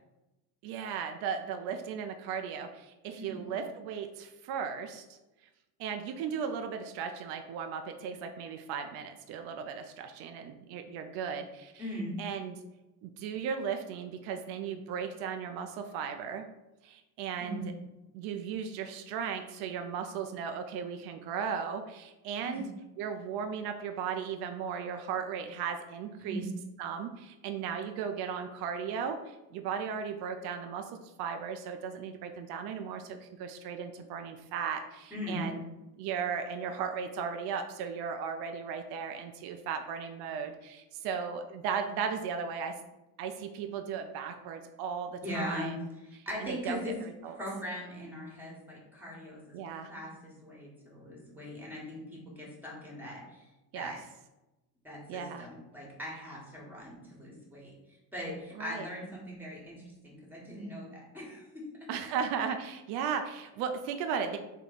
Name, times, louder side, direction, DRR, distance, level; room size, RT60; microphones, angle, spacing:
voice 1, 0.6-5.0 5.8-11.8 12.2-12.6 13.0-16.4 16.8-17.6 18.1-22.6 23.0-26.4 26.8-30.9 31.2-35.6 36.0-42.7 43.2-45.8 46.2-47.4 49.5-49.9 53.7-53.9 55.1-55.5 58.6-58.9 61.9-64.4, right 6 dB, 50° right, 6 dB, 0.5 m, -36 dB
voice 2, 11.8-12.2 17.4-17.7 22.4-22.6 26.2-26.5 35.1-35.5 45.2-45.7 46.0-47.0 47.3-49.6 49.9-53.5 53.7-54.0 54.8-57.7 58.1-62.1, equal, 5° right, -3 dB, 1.4 m, -40 dB
3.3 x 2.2 x 4.0 m, 1.0 s
hypercardioid pair, 70°, 49 cm